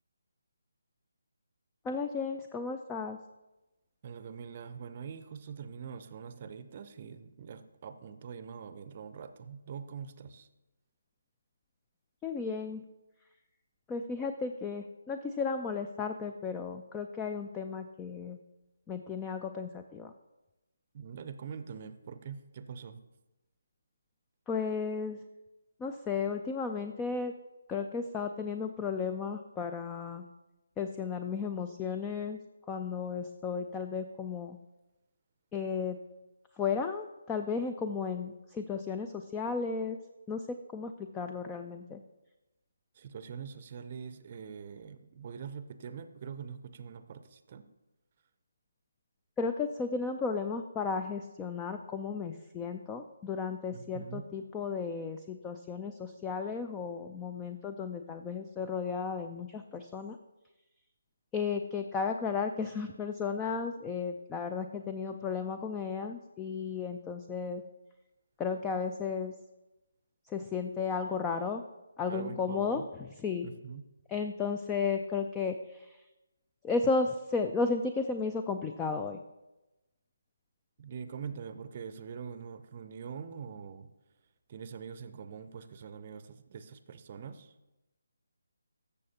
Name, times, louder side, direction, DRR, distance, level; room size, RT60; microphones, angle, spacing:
voice 1, 1.8-3.2 12.2-12.8 13.9-18.4 18.9-20.1 24.5-25.2 25.8-27.3 27.7-30.2 30.8-32.4 32.7-34.6 35.5-36.0 36.6-40.0 40.3-40.4 40.7-42.0 49.4-60.2 61.3-67.6 68.4-69.3 70.3-71.6 72.0-72.8 73.2-73.5 74.1-76.0 76.6-79.2, left 5 dB, 10° left, 6 dB, 0.4 m, -34 dB
voice 2, 4.0-10.5 20.9-23.0 42.9-47.7 53.7-54.3 72.1-72.9 73.4-73.8 80.8-83.9 84.5-87.5, right 6 dB, 40° right, 11 dB, 0.6 m, -44 dB
14.0 x 6.7 x 2.8 m, 1.0 s
figure-of-eight pair, 150°, 0 cm